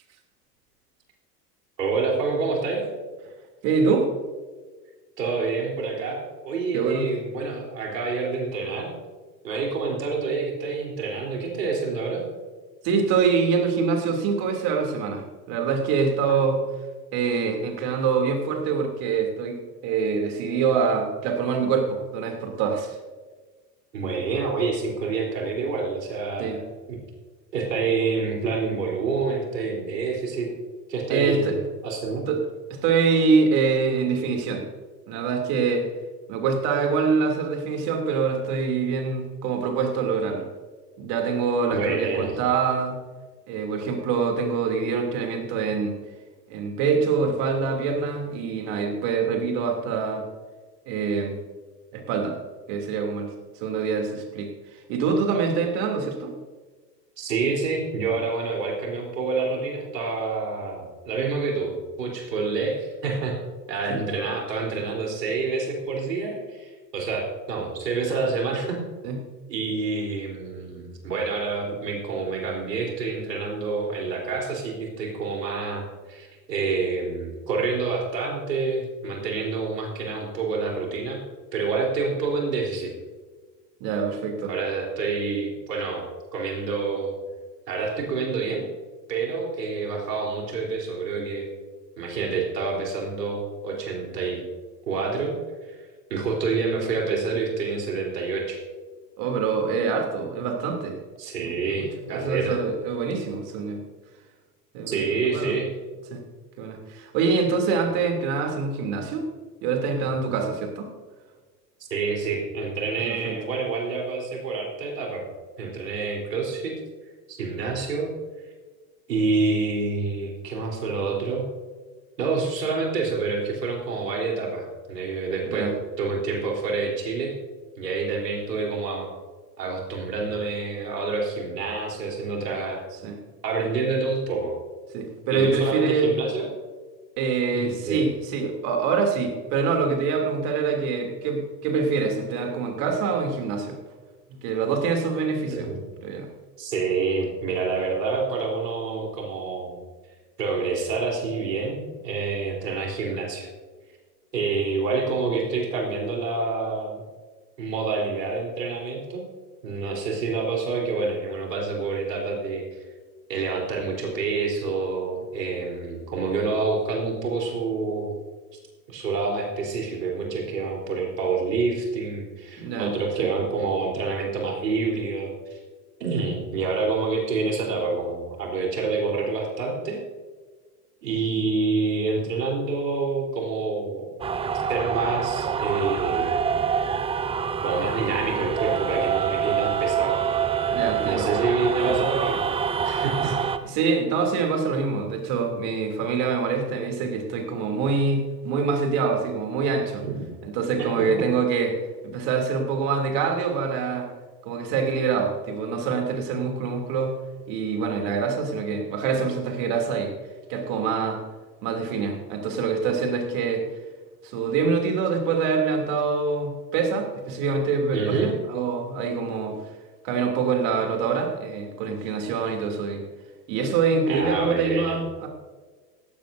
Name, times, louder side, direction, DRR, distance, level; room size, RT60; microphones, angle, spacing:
voice 1, 1.8-2.8 5.2-8.9 9.4-12.2 23.9-26.6 26.9-27.0 27.5-30.5 30.9-32.2 41.7-42.4 57.2-63.4 63.7-68.8 69.5-81.2 81.5-82.9 84.5-86.0 86.3-87.2 87.7-88.6 89.1-91.4 92.0-94.4 94.9-95.4 95.7-95.8 96.1-98.6 101.2-102.6 104.9-105.7 111.9-115.3 115.6-116.7 117.3-118.1 119.1-121.4 122.2-125.7 126.0-127.3 127.8-129.1 129.6-132.8 133.4-134.5 135.3-136.5 137.5-138.0 145.5-145.8 146.6-149.8 150.4-153.5 154.3-157.0 157.6-159.2 159.6-162.6 163.3-168.1 168.9-175.6 176.0-180.0 181.0-184.1 184.5-186.6 187.6-190.2 191.0-192.5 192.8-193.3 200.0-200.3 200.8-201.1 217.9-218.3 224.1-225.0, right 4 dB, 75° right, -1 dB, 4.0 m, -27 dB
voice 2, 3.6-4.1 6.7-7.1 12.8-16.6 17.1-19.6 19.8-23.0 26.4-26.6 31.1-31.6 32.3-32.4 32.7-34.6 35.1-35.9 36.3-40.5 41.0-43.0 43.5-45.9 46.5-50.3 50.9-51.4 51.9-52.4 52.7-54.5 54.9-56.3 63.9-64.0 69.0-69.2 83.8-84.5 99.2-101.0 101.4-101.8 102.1-103.8 104.7-105.6 106.1-106.2 106.6-109.3 109.6-110.9 113.0-113.4 125.4-125.7 133.0-133.2 134.9-136.2 137.2-143.8 144.4-145.7 146.0-146.3 172.6-173.3 190.7-191.3 191.8-191.9 193.6-200.0 200.4-201.8 202.0-204.1 204.4-207.2 207.5-210.1 210.5-211.2 211.6-213.6 214.2-219.6 220.0-223.0 223.5-225.3, right 5 dB, 50° right, 2 dB, 3.0 m, -25 dB
sound 1, 184.2-193.6, right 7 dB, 10° right, 0.5 m, -26 dB
17.0 x 15.0 x 2.7 m, 1.4 s
figure-of-eight pair, 90°, 50 cm